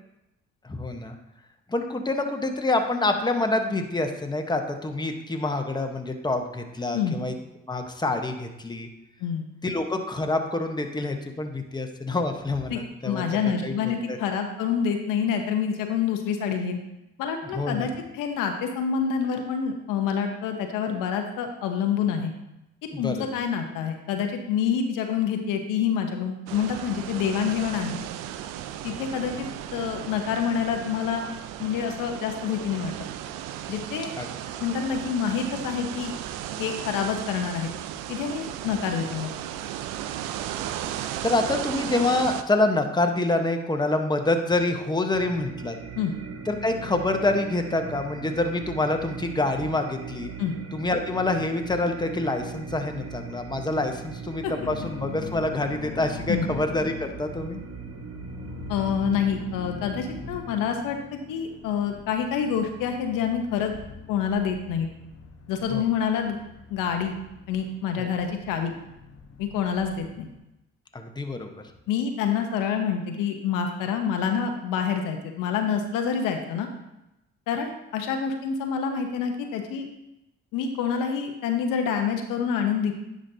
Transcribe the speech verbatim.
हो ना. पण कुठे ना कुठेतरी आपण आपल्या मनात भीती असते नाही का, आता तुम्ही इतकी महागडा म्हणजे टॉप घेतला हं. किंवा इतकी महाग साडी घेतली. हं. ती लोकं खराब करून देतील ह्याची पण भीती असते ना हो आपल्या ती मनात. तेव्हा माझ्या त्यांना काही नशिबाने ती बोलता येत खराब नाही. करून देत नाही, नाहीतर मी तिच्याकडून दुसरी साडी घेईन. मला वाटतं ना हो ना. कदाचित हे नातेसंबंधांवर पण अ, मला वाटतं त्याच्यावर बराचसा अवलंबून आहे, की तुमचं काय बरोबर. नातं आहे. कदाचित मीही तिच्याकडून घेतीये, तीही माझ्याकडून म्हणतात ना जिथे देवाण-घेवाण आहे, तिथे कदाचित अ, नकार म्हणायला तुम्हाला म्हणजे असं जास्त भीती नाही वाटत. जिथे अगदी. म्हणतात ना, की माहीतच आहे, की हे खराबच करणार आहेत, तिथे मी नकार देते मग. तर आता तुम्ही जेव्हा चला नकार दिला नाही, कोणाला मदत जरी हो जरी म्हटलात, हं, तर काही खबरदारी घेता का? म्हणजे जर मी तुम्हाला तुमची गाडी मागितली, हं. तुम्ही आधी मला हे विचाराल का, की लायसन्स आहे ना चांगला? माझा लायसन्स तुम्ही तपासून मगच मला गाडी देता, अशी काही खबरदारी करता तुम्ही? अ, नाही. अ, कदाचित ना मला असं वाटतं, की अ, काही-काही गोष्टी आहेत ज्या मी खरंच कोणाला देत नाही. जसं तुम्ही हो. म्हणालात गाडी आणि माझ्या घराची चावी मी कोणालाच देत नाही. अगदी बरोबर. मी त्यांना सरळ म्हणते, की "माफ करा, मला ना बाहेर जायचंय." मला नसलं जरी जायचं ना, कारण अशा गोष्टींचं मला माहिती आहे ना, की त्याची मी कोणालाही त्यांनी जर डॅमेज करून आणून दिली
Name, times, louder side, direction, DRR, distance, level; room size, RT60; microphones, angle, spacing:
voice 1, 0.6-1.1 1.7-7.3 7.7-8.9 9.6-14.2 17.5-17.9 22.9-23.3 34.2-34.3 41.2-45.8 46.5-50.3 50.7-57.6 65.7-65.8 68.0-68.1 70.9-71.6, left 2 dB, 15° left, 4 dB, 1.0 m, -27 dB
voice 2, 12.7-16.8 17.2-22.3 23.0-28.0 28.8-29.5 29.7-31.3 31.6-32.9 33.7-34.1 34.6-36.1 36.6-37.7 38.1-39.3 46.0-46.2 50.4-50.6 54.4-54.5 56.3-56.5 58.7-61.0 61.3-63.7 64.1-64.9 65.5-66.4 66.7-67.2 67.5-68.7 69.4-70.3 71.9-76.7 77.5-79.9 80.5-82.9, left 7 dB, 80° left, 4 dB, 0.9 m, -27 dB
sound 1, 26.5-42.4, right 11 dB, 80° right, 0.5 m, -35 dB
sound 2, 45.1-60.5, right 5 dB, 50° right, 1.1 m, -39 dB
sound 3, 54.6-70.4, left 6 dB, 50° left, 1.1 m, -43 dB
10.0 x 5.2 x 2.7 m, 0.90 s
supercardioid pair, 60°, 32 cm